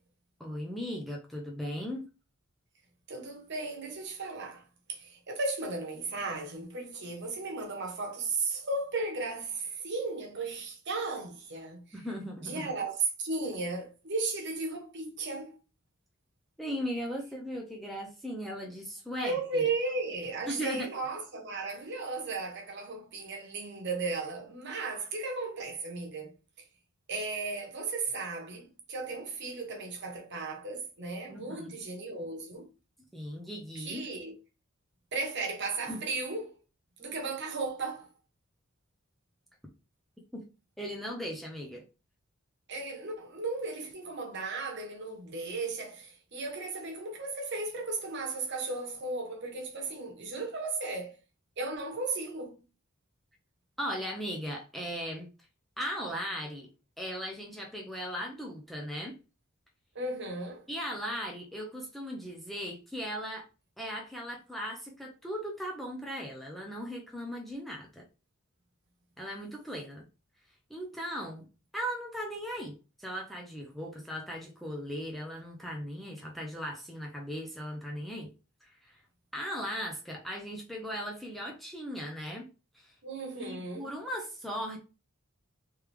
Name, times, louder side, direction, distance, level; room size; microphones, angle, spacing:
voice 1, 0.4-2.1 11.9-12.7 16.6-19.6 20.5-20.9 31.3-31.7 33.1-34.0 35.9-36.0 40.3-40.4 40.8-41.8 53.8-55.3 55.8-56.7 57.0-59.2 60.7-63.4 63.8-68.1 69.2-70.0 70.7-71.5 71.7-78.3 78.6-79.0 79.3-82.5 82.7-82.9 83.3-84.8, equal, ahead, 0.6 m, -38 dB
voice 2, 3.1-4.6 4.9-11.9 12.4-15.5 19.2-26.3 27.1-32.7 33.8-34.3 35.1-36.5 37.0-38.1 42.7-51.2 51.6-52.6 59.9-60.6 83.0-83.9, right 3 dB, 55° right, 1.1 m, -35 dB
3.3 x 3.3 x 3.3 m
head